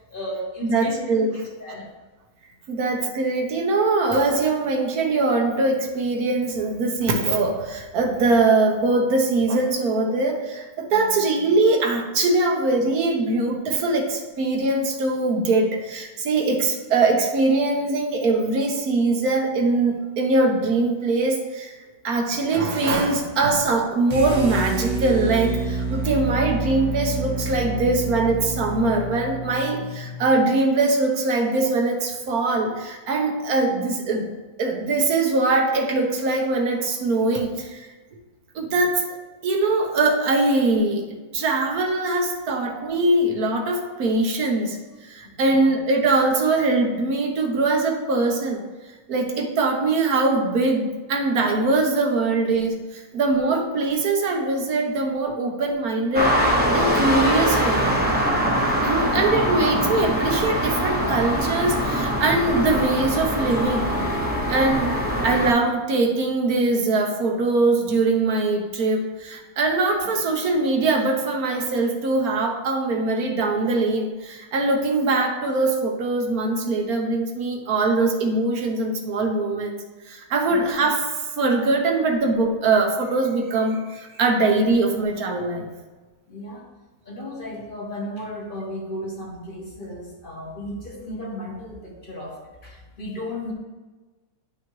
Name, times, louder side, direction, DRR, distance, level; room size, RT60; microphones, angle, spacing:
voice 1, 0.1-1.0 1.3-1.9 10.9-11.1 22.2-22.5 29.8-30.3 38.6-38.8 45.4-45.7 72.9-73.0 80.5-80.6 86.3-86.7 87.0-93.5, left 1 dB, 40° left, -1 dB, 1.3 m, -35 dB
voice 2, 0.6-1.3 2.7-21.7 22.0-34.3 34.6-37.9 38.5-39.2 39.4-48.6 49.1-56.4 56.7-58.0 58.8-63.9 64.5-65.0 65.2-79.8 80.1-81.0 81.4-85.7, right 3 dB, 85° right, 3 dB, 1.5 m, -22 dB
sound 1, 24.1-30.2, right 2 dB, 35° right, 1.0 m, -28 dB
sound 2, 56.1-65.5, equal, 10° right, 1.0 m, -23 dB
9.6 x 5.6 x 3.1 m, 1.2 s
omnidirectional pair, 1.5 m